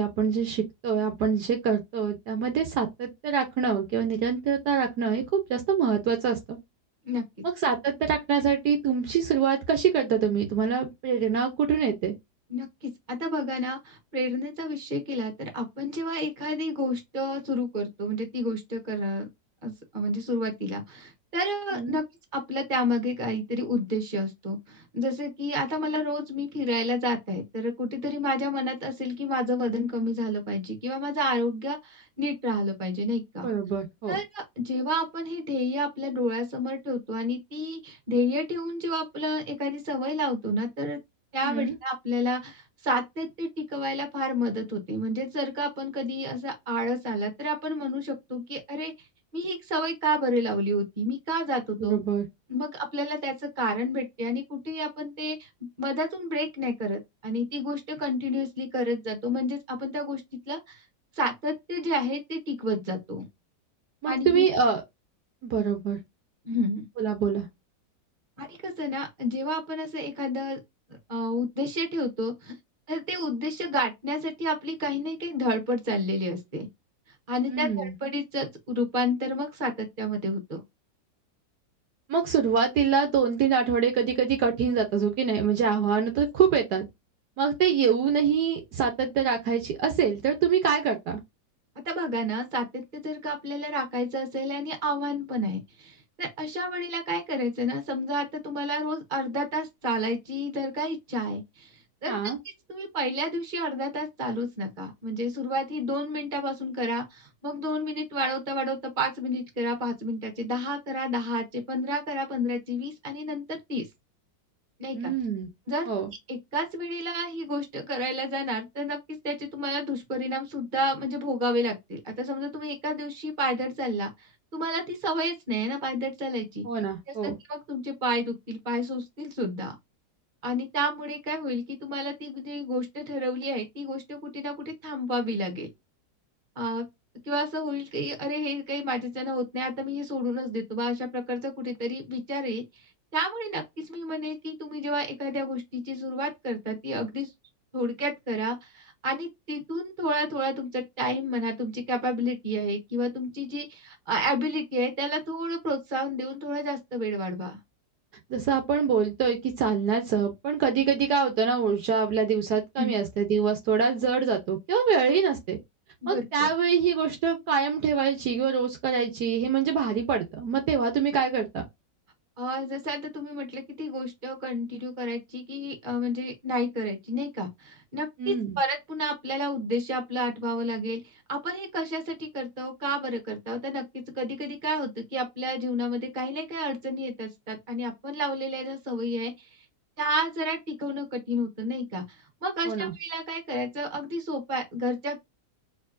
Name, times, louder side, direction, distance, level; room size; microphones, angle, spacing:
voice 1, 0.0-6.6 7.4-12.1 21.7-22.0 33.4-34.2 41.4-41.8 51.8-52.3 64.0-64.8 65.4-66.0 67.0-67.5 77.5-77.9 82.1-86.9 87.4-91.2 102.1-102.4 114.9-115.5 115.9-116.1 126.6-127.4 158.3-165.6 166.1-171.6 178.2-178.6 192.7-192.9, right 6 dB, 70° right, 1.3 m, -25 dB
voice 2, 12.5-19.3 19.6-22.0 22.3-33.5 34.1-41.0 41.3-48.9 49.3-52.0 52.5-55.5 55.8-60.8 61.2-63.3 64.0-64.4 66.4-66.9 68.4-70.6 70.9-72.5 72.9-76.7 77.3-80.6 91.8-101.7 102.0-102.2 102.7-113.9 114.8-115.1 115.7-115.9 116.3-124.1 124.5-126.6 127.1-129.7 130.4-135.7 136.6-136.9 137.2-142.6 143.1-147.3 147.7-157.6 162.8-162.9 166.0-166.5 172.4-183.8 184.1-189.5 190.0-195.2, equal, 30° right, 1.3 m, -30 dB
4.5 x 3.4 x 2.5 m
omnidirectional pair, 1.9 m